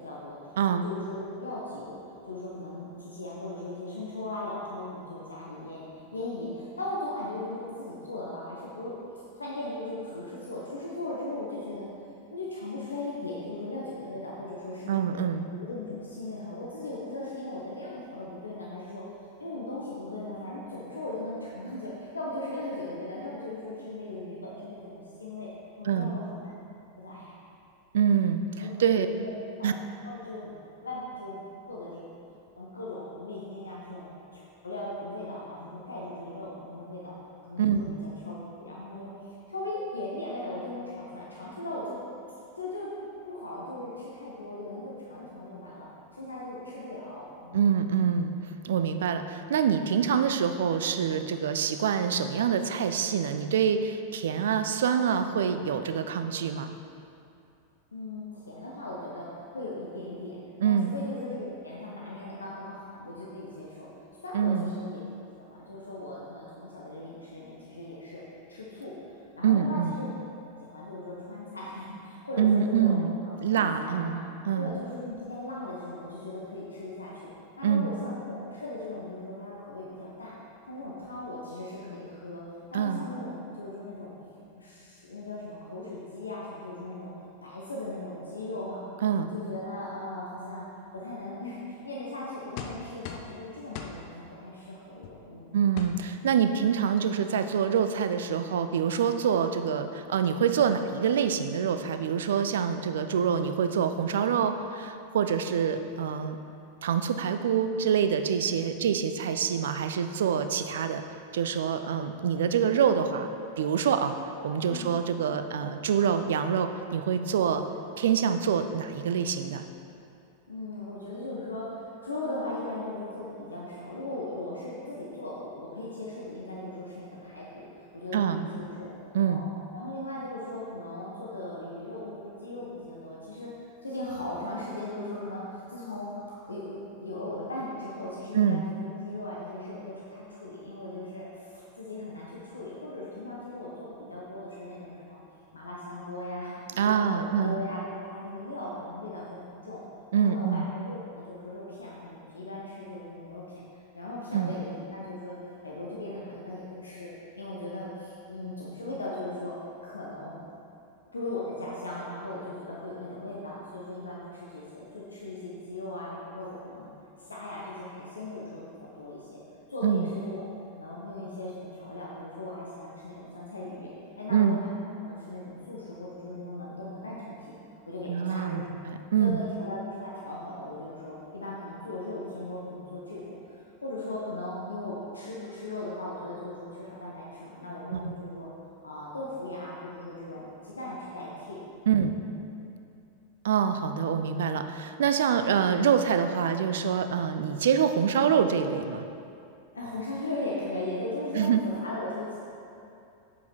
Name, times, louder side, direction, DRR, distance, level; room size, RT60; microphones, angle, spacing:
voice 1, 0.0-2.0 2.3-11.8 12.3-19.0 19.4-25.5 25.8-26.5 27.0-27.4 28.6-29.3 29.6-29.7 30.0-30.5 30.8-31.4 31.7-32.1 32.6-37.1 37.5-37.9 38.2-39.1 39.5-42.0 42.6-47.8 57.9-60.4 60.6-63.9 64.2-65.0 65.5-68.2 68.5-68.9 69.4-70.1 70.6-73.0 73.2-74.2 74.5-77.3 77.6-80.4 80.7-82.4 82.7-84.1 84.6-87.1 87.4-88.8 89.2-90.6 90.9-95.6 114.7-114.9 120.5-128.9 129.2-129.5 129.7-145.2 145.5-149.8 150.1-153.4 153.7-155.3 155.6-159.5 159.8-160.4 161.1-166.9 167.2-169.4 169.7-170.4 170.8-173.9 174.2-174.7 175.0-177.6 177.9-178.7 179.2-188.5 188.8-191.9 199.7-201.5 201.8-202.4, left 2 dB, 75° left, -4 dB, 1.1 m, -38 dB
voice 2, 0.6-0.9 14.9-15.5 25.9-26.2 27.9-28.4 28.8-29.3 29.6-29.7 37.6-37.9 47.5-56.7 60.6-60.9 64.3-64.7 69.4-69.9 72.4-73.1 73.4-74.8 77.6-77.9 82.7-83.0 89.0-89.3 95.5-106.4 106.8-111.0 111.3-113.3 113.6-114.2 114.4-117.6 118.0-119.6 128.1-128.5 129.1-129.4 138.3-138.6 146.8-147.6 150.1-150.6 154.3-154.5 169.8-170.1 174.3-174.6 178.1-179.4 187.9-188.1 191.9-192.2 193.4-199.0 201.3-201.6, right 7 dB, 60° right, 9 dB, 0.5 m, -26 dB
sound 1, 92.6-93.4 93.7-94.0 95.0-95.2 95.8-96.0 96.7-96.8 97.0-97.2, left 7 dB, 45° left, 0.6 m, -39 dB
7.9 x 7.1 x 4.5 m, 2.6 s
figure-of-eight pair, 90°, 0 cm